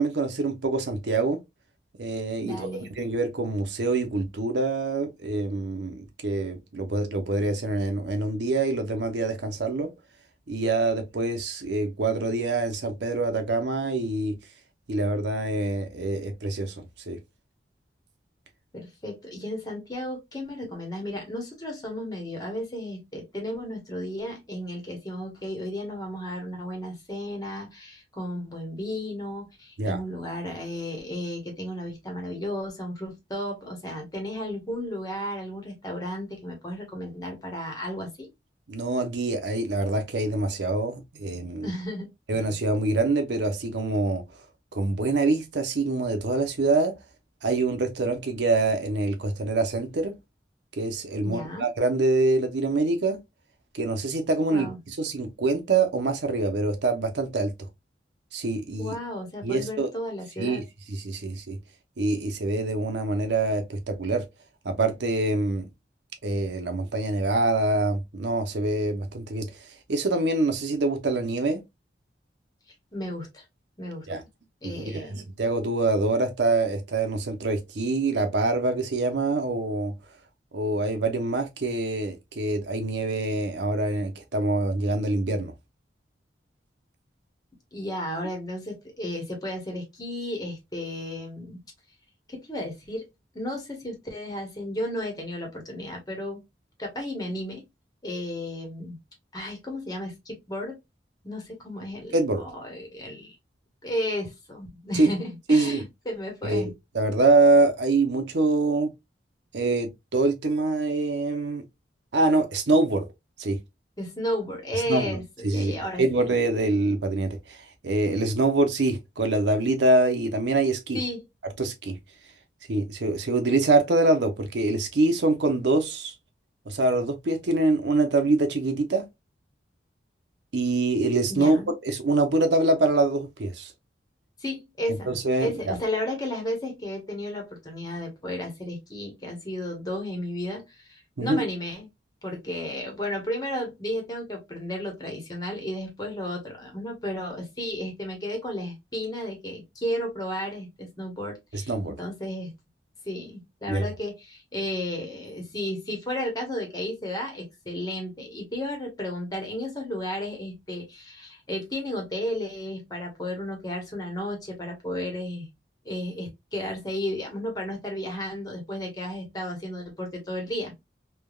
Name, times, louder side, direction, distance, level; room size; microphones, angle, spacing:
voice 1, 0.0-1.4 2.0-2.7 3.0-9.9 10.5-14.4 14.9-17.2 29.8-30.0 38.7-41.7 42.3-44.2 44.7-46.9 47.4-50.1 50.8-53.2 53.7-57.5 58.3-59.0 59.4-59.9 60.4-61.6 62.0-64.2 64.6-65.6 66.2-69.5 69.9-71.6 74.1-74.2 74.6-79.9 80.5-85.5 102.1-102.4 104.9-105.1 105.5-105.8 106.4-108.9 109.5-111.6 112.1-113.1 113.4-113.6 114.9-115.2 115.4-121.0 121.6-122.0 122.7-126.1 126.7-129.1 130.5-131.6 131.8-133.7 134.9-135.8 141.2-141.4 151.5-152.0 153.7-153.8, right 2 dB, 75° right, 0.7 m, -25 dB
voice 2, 2.4-2.9 18.7-38.3 41.6-42.4 51.2-51.7 54.5-54.8 58.8-60.6 72.9-73.4 73.8-74.1 74.6-75.3 87.7-91.6 92.3-93.1 93.3-96.4 96.8-97.6 98.0-99.0 99.3-100.8 101.2-102.1 102.4-103.4 103.8-106.7 114.0-116.3 120.9-121.2 131.3-131.7 134.4-141.9 142.2-151.7 152.0-152.5 153.1-165.5 165.8-170.7, left 1 dB, 20° left, 0.9 m, -33 dB
3.3 x 2.2 x 2.3 m
head